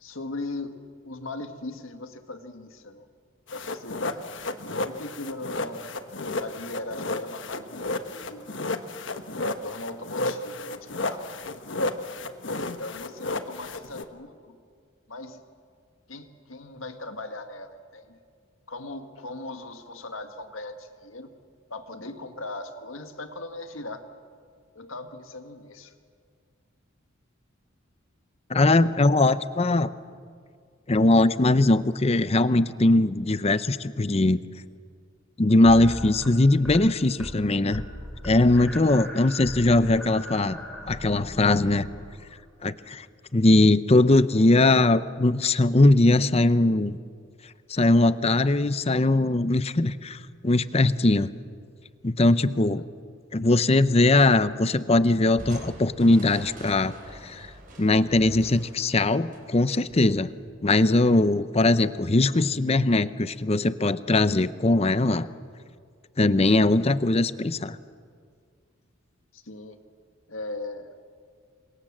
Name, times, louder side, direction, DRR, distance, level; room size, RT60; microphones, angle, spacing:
voice 1, 0.0-3.1 3.5-4.3 4.8-5.9 6.4-8.5 9.6-11.3 12.5-14.6 15.1-15.4 16.1-18.2 18.7-21.3 21.7-24.1 24.8-25.9 52.8-52.9 69.3-69.8 70.3-70.9, left 2 dB, 90° left, 7 dB, 1.8 m, -38 dB
sound 1, 3.5-14.0, left 2 dB, 65° left, 1.3 m, -32 dB
voice 2, 28.5-29.9 30.9-34.4 35.4-37.8 38.2-40.6 40.9-41.9 42.6-43.1 43.3-47.0 47.7-50.2 50.4-51.3 52.0-52.8 53.3-56.9 57.2-57.5 57.8-60.3 60.6-65.3 66.2-67.8, left 2 dB, 30° left, 14 dB, 0.7 m, -20 dB
sound 2, 35.6-36.8 37.1-37.4 37.7-42.5, equal, 5° left, 3.3 m, -38 dB
Crushing, 55.4-60.8, right 1 dB, 40° right, 5.2 m, -45 dB
28.5 x 25.5 x 7.5 m, 2.1 s
head